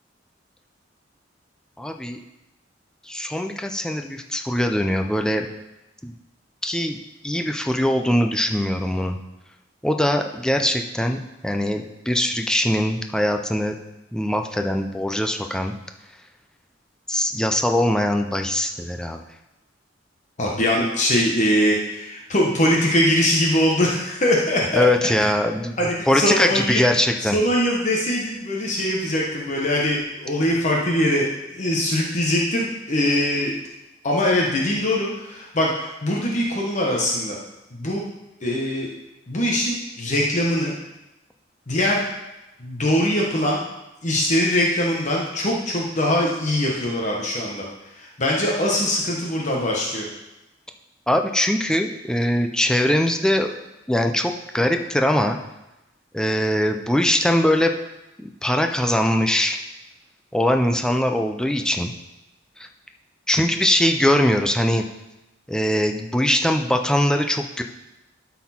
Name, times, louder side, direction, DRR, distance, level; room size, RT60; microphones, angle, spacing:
voice 1, 1.8-2.2 3.0-5.5 6.0-6.1 6.6-9.2 9.8-13.8 14.1-15.7 17.1-19.2 24.7-25.8 26.1-27.4 51.1-53.5 53.9-55.4 56.1-57.7 58.2-59.6 60.3-61.9 62.6-62.7 63.3-64.9 65.5-67.6, left 1 dB, 5° left, 4 dB, 0.4 m, -21 dB
voice 2, 20.4-24.8 25.8-26.8 27.2-33.5 34.0-37.4 37.7-38.0 38.4-38.9 39.3-40.8 41.7-42.0 42.6-43.6 44.0-50.1, left 1 dB, 40° left, -2 dB, 1.0 m, -22 dB
12.0 x 4.3 x 4.3 m, 0.97 s
head